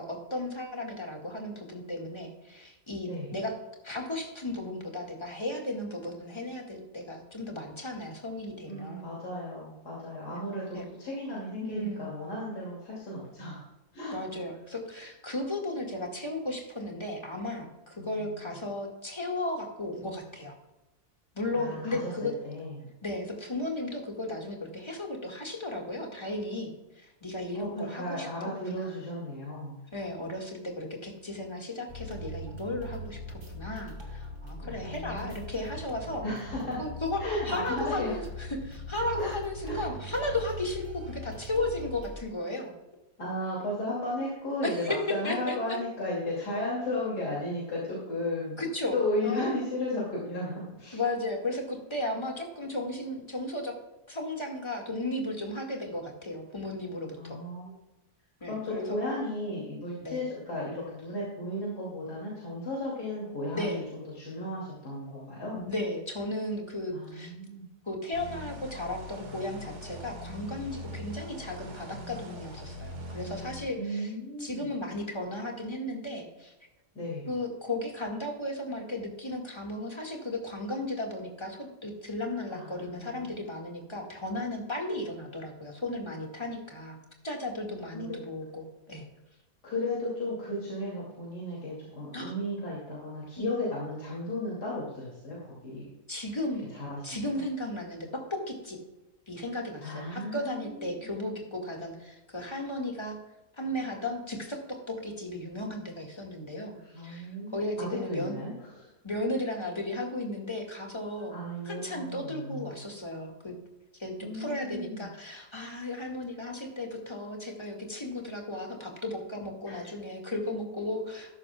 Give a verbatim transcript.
어떤 사람이다라고 하는 부분 때문에 이 네. 내가 하고 싶은 부분보다 내가 해야 되는 부분을 해내야 될 때가 좀 더 많지 않아요, 성인이 음 되면. 맞아요. 맞아요. 아무래도 네. 또 책임감이 생기니까 음. 원하는 대로 살 수는 없죠. 맞아요. 그래서 그 부분을 제가 채우고 싶었는데 아마 그걸 가서 채워 갖고 온 것 같아요. 아 물론 근데 가졌을 그것 때. 네. 그래서 부모님도 그걸 나중에 그렇게 해석을 또 하시더라고요. 다행히 "네가 어 이런 걸 또 하고 잘 알아들어 싶었구나." 주셨네요. 예. "어렸을 때 그렇게 객지생활 시작해서 네가 이걸 하고 싶었구나. 아 그래 해라." 이렇게 하셔서 그 그걸 아 하라고 하는 근데 하라고 하는 순간 하나도 하기 싫고 그게 다 채워진 것 같은 거예요. 아 벌써 한 번 했고 이제 막상 하라고 하니까 이게 자연스러운 게 아니니까 쪼끔 그쵸. 또 오히려 하기 아 싫으셨군요. 맞아요. 그래서 그때 아마 쪼끔 정신 정서적 성장과 독립을 좀 하게 된 것 같아요, 부모님으로부터. 아. 그럼 네. 좀 그래서 보양이 네. 물질 그러니까 이렇게 눈에 보이는 것보다는 정서적인 보양이 좀 네. 더 중요하셨던 건가요? 네. 저는 그 아. 그 태어나고 자랐던 고향 자체가 관광지고 굉장히 작은 바닷가 동네였었어요. 그래서 사실 지금은 음. 많이 변화하긴 했는데 네. 그 거기 간다고 해서 막 이렇게 느끼는 감흥은 사실 그게 관광지다 보니까 소 이 들락날락거리는 아. 사람들이 많으니까 변화는 빨리 일어나더라고요, 손을 많이 타니까. 투자자들도 많이 그 들어오고. 예. 그래도 좀 그중에서 본인에게 조금 의미가 있다거나 기억에 남는 장소는 따로 없으셨어요? 거기 이렇게 지금 지금 자라시면서? 생각났는데 떡볶이집이 생각이 났어요. 학교 다닐 때 아. 교복 입고 가던 그 할머니가 판매하던 즉석 떡볶이집이 유명한 데가 있었는데요. 아. 거기가 지금은 아직도 면 있나요? 며느리랑 아들이 하고 있는데 가서 한참 아. 떠들고 왔었어요. 그 이제 좀 풀어야 되니까 음. "아 이 할머니가 하실 때부터 제가 여기 친구들하고 와서 밥도 볶아 먹고 나중에 긁어 먹고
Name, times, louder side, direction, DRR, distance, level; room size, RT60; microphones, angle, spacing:
voice 1, 0.0-3.6 3.8-9.1 10.7-10.8 11.6-12.1 14.1-20.6 21.3-22.4 23.0-26.7 27.0-28.3 28.7-29.0 29.9-36.2 36.8-42.7 44.6-45.8 48.6-49.7 50.9-53.8 54.1-57.4 58.4-59.0 60.0-60.2 63.5-63.8 65.5-67.3 67.8-74.1 74.4-76.5 77.3-87.0 87.2-89.1 92.1-92.3 93.4-93.5 96.1-96.7 97.0-98.8 99.3-103.2 103.6-107.3 107.5-108.3 109.0-111.3 111.6-113.6 114.0-121.3, left 1 dB, 15° left, 1 dB, 2.0 m, -35 dB
voice 2, 8.7-13.6 13.9-14.2 18.0-18.5 21.5-22.1 22.4-22.9 27.5-29.8 34.6-35.4 36.2-36.8 37.2-38.1 39.1-39.3 39.6-39.8 43.2-48.6 48.9-51.0 57.2-57.7 58.5-63.8 64.1-65.6 66.9-67.7 73.8-74.7 76.9-77.3 82.5-83.4 87.9-88.2 89.6-95.9 96.7-97.2 99.8-101.1 106.8-108.8 111.2-112.7 114.2-115.1 119.7-119.8, left 1 dB, 80° left, -5 dB, 3.3 m, -35 dB
sound 1, 31.9-42.2, left 1 dB, 30° right, 2.4 m, -41 dB
sound 2, 68.1-73.6, left 1 dB, 50° right, 1.7 m, -42 dB
13.5 x 11.5 x 2.4 m, 1.0 s
omnidirectional pair, 1.7 m